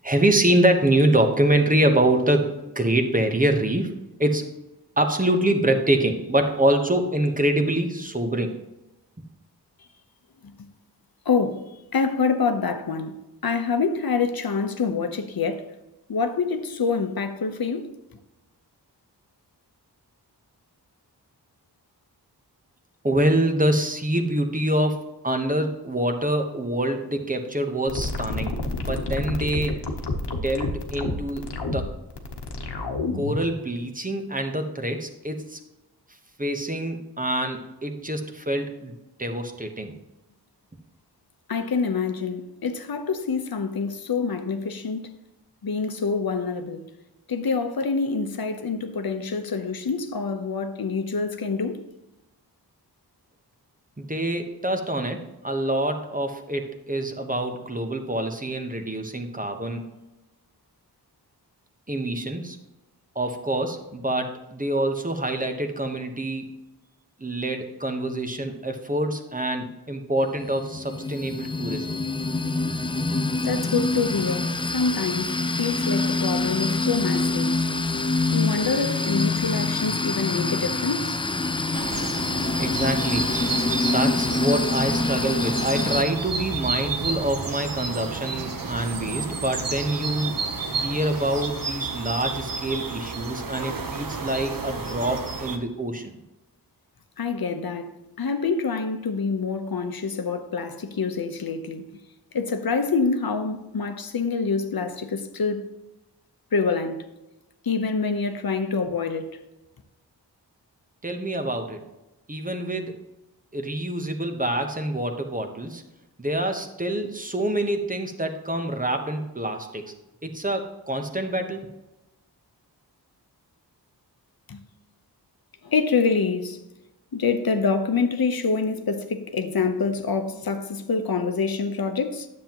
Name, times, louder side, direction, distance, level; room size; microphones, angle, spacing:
voice 1, 0.0-3.9 4.2-4.5 5.0-8.5 23.0-28.5 28.8-29.8 30.2-31.9 33.1-35.6 36.4-38.9 39.2-39.9 54.0-59.8 61.9-62.6 63.1-66.5 67.2-71.9 82.6-83.2 83.9-90.4 90.7-96.1 111.0-111.8 112.3-112.9 113.5-115.8 116.2-119.9 120.2-121.7, right 1 dB, 20° right, 1.0 m, -25 dB
voice 2, 11.3-11.6 11.9-15.7 16.1-17.9 41.5-45.1 45.6-46.8 47.3-51.8 73.4-77.5 78.3-81.2 97.2-97.9 98.2-101.8 102.3-105.7 106.5-107.1 107.7-109.3 124.5-124.6 125.6-126.6 127.1-132.3, left 5 dB, 60° left, 0.9 m, -26 dB
analog burbles, 27.9-33.5, left 3 dB, 75° left, 1.1 m, -29 dB
sound 1, 70.2-86.0, left 3 dB, 15° left, 0.4 m, -26 dB
sound 2, 81.7-95.6, right 4 dB, 55° right, 1.0 m, -31 dB
9.8 x 7.4 x 3.0 m
wide cardioid pair, 80°, 41 cm